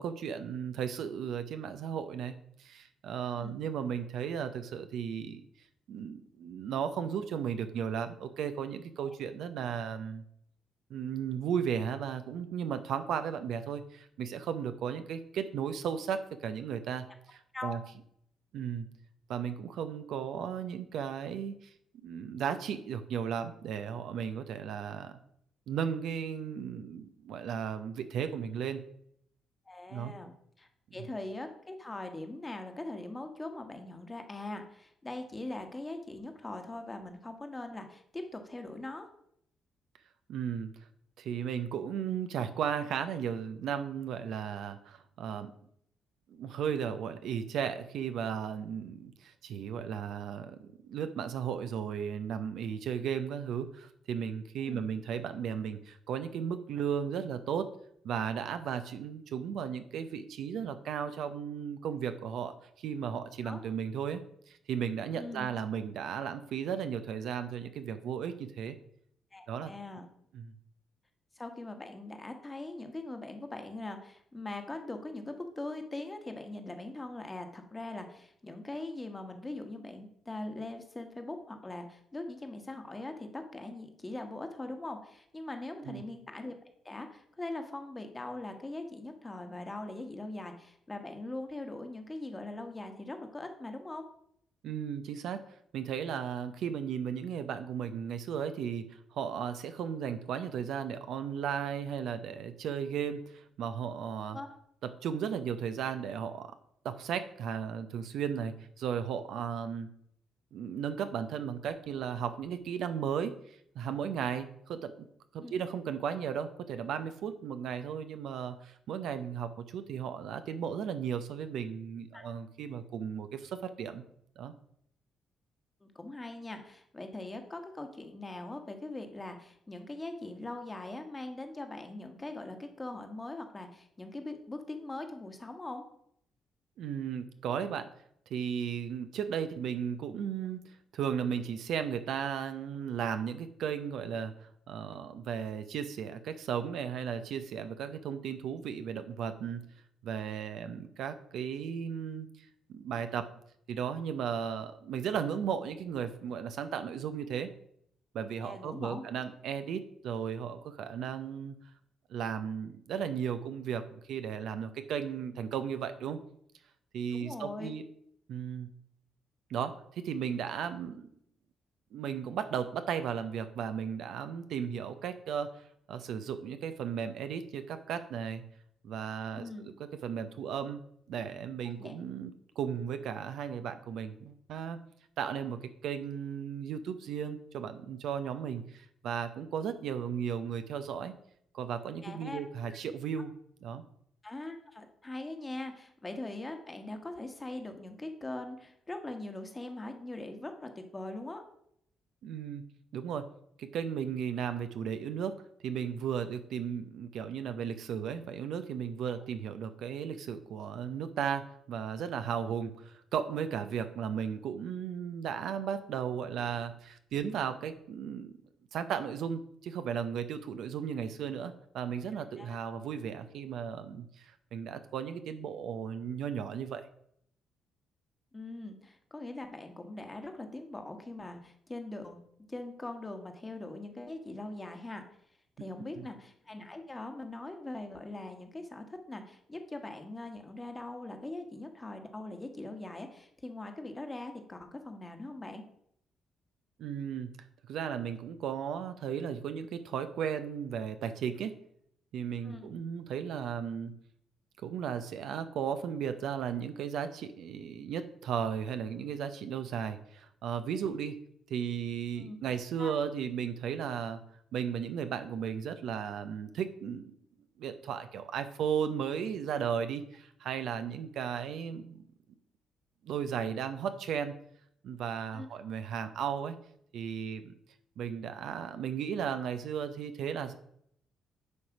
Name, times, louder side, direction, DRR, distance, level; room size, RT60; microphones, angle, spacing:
voice 1, 0.0-5.4 5.9-10.2 10.9-17.8 18.5-18.9 19.3-25.1 25.7-28.8 29.9-30.1 31.0-31.1 40.3-40.7 41.2-45.5 46.3-57.7 58.0-64.2 64.5-68.8 69.5-69.7 70.3-70.5 85.7-86.0 94.6-95.4 95.7-104.4 104.8-106.6 106.8-109.9 110.5-114.9 115.3-124.0 124.4-124.5 136.8-137.9 138.3-149.7 150.0-152.3 152.7-153.3 153.7-157.5 158.1-161.6 162.1-166.2 166.9-167.8 168.3-168.7 169.5-171.1 171.9-178.4 178.8-180.8 181.1-184.8 185.2-191.1 191.5-193.3 193.6-193.8 202.2-202.6 202.9-203.2 203.6-205.4 205.6-218.4 218.7-226.8 236.0-236.1 246.8-247.3 247.6-251.6 252.1-254.0 254.6-261.2 261.5-264.2 264.5-267.1 267.6-272.0 273.0-274.3 274.8-276.6 276.9-277.5 278.0-280.6, right 8 dB, 75° right, 10 dB, 0.7 m, -35 dB
voice 2, 29.7-30.3 30.6-39.1 54.6-54.9 63.4-63.6 65.2-65.5 69.3-70.1 71.4-86.5 86.8-94.1 104.3-104.5 115.4-115.5 122.1-122.3 125.8-135.8 158.4-159.0 167.1-167.7 179.3-179.7 181.8-182.0 192.0-192.4 194.2-201.4 222.4-222.6 228.3-232.2 232.5-235.0 235.6-245.6 252.4-252.7 262.2-262.4 262.8-262.9 275.3-275.5, left 2 dB, 20° left, 6 dB, 1.3 m, -41 dB
9.6 x 3.3 x 5.9 m, 0.69 s
cardioid pair, 90°, 0 cm